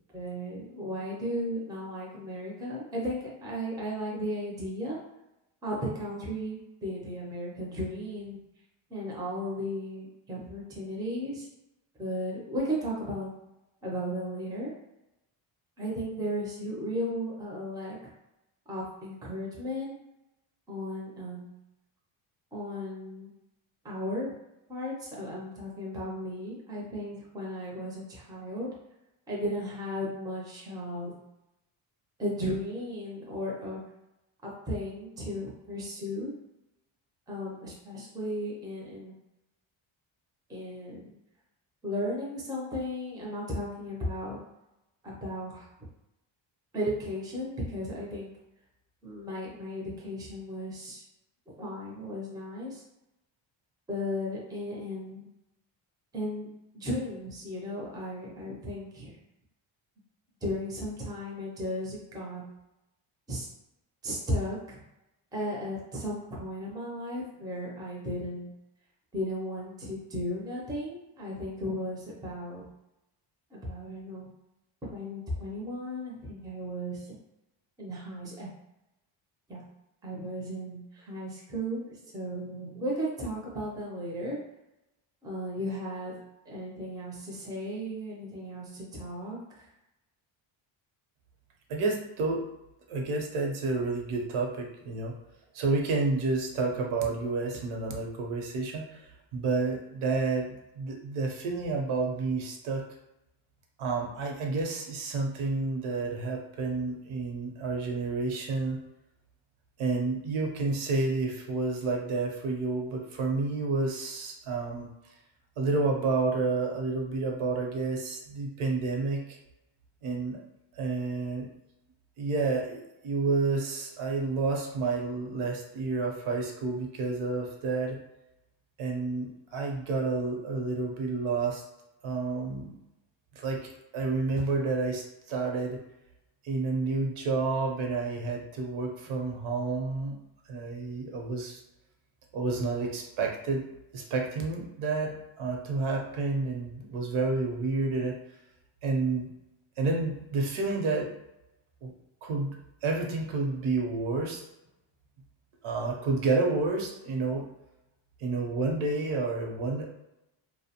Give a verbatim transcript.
Okay, why do you not like America? I think I, I like the idea of the country, the, the American dream, and all the opportunities, but we can talk about about that later. I think there is a real uh, lack of encouragement on um, on our parts. Uh, I'm talking about me. I think when I was a child, I didn't have much of a dream or, or a thing to pursue, um, especially in, in in learning something. I'm not talking about about education because I think my my education was fine, was nice, but in in, in dreams, you know, I I think during some time I just got st- stuck at, at some point in my life where I didn't didn't want to do nothing. I think it was about about I don't know twenty twenty-one. I think I was in high s- uh, yeah, I was in high school. So we can talk about that later. Uh, you have anything else to say? Anything else to talk? I guess though, I guess that's a really good topic, you know. So we can just talk about U S in another conversation, but that the, the feeling about being stuck, um, I, I guess is something that happened in our generation, and you can say if it was like that for you, but for me it was um, a little about uh, a little bit about I guess the pandemic and and yeah, it was. I lost my last year of high school because of that, and I got a, a little bit lost. Um, like I remember that I started in a new job and I had to work from home, and I, I was I was not expected expecting that uh, to happen, and it was very weird, and and and then the feeling that could everything could be worse, uh, could get worse, you know, in a one day or one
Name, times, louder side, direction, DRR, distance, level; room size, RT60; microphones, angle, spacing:
voice 1, 0.1-5.0 5.6-8.4 8.9-11.5 12.0-13.3 13.8-14.7 15.8-18.1 18.7-20.0 20.7-21.5 22.5-23.3 23.8-24.3 24.7-28.7 29.3-31.1 32.2-33.8 34.4-36.3 37.3-39.1 40.5-41.1 41.8-44.4 45.0-45.7 46.7-48.3 49.0-51.0 51.6-52.8 53.9-55.3 56.1-56.5 56.7-59.2 60.4-62.4 63.3-63.5 64.0-64.8 65.3-68.5 69.1-72.7 73.5-74.3 74.9-77.2 77.8-78.5 79.5-79.6 80.0-84.4 85.2-89.7, equal, 10° right, -4 dB, 0.4 m, -35 dB
voice 2, 91.7-92.4 92.9-95.1 95.5-99.1 99.3-102.8 103.8-108.8 109.8-114.9 115.6-119.4 120.0-120.4 120.8-121.5 122.2-128.0 128.8-131.6 132.0-132.7 133.3-135.8 136.4-140.2 140.5-141.6 142.3-143.7 143.9-148.1 148.8-149.3 149.8-151.1 151.8-151.9 152.2-152.5 152.8-154.4 155.6-157.4 158.2-159.9, right 3 dB, 85° right, 1 dB, 0.7 m, -30 dB
2.6 x 2.0 x 2.8 m, 0.91 s
cardioid pair, 160°, 49 cm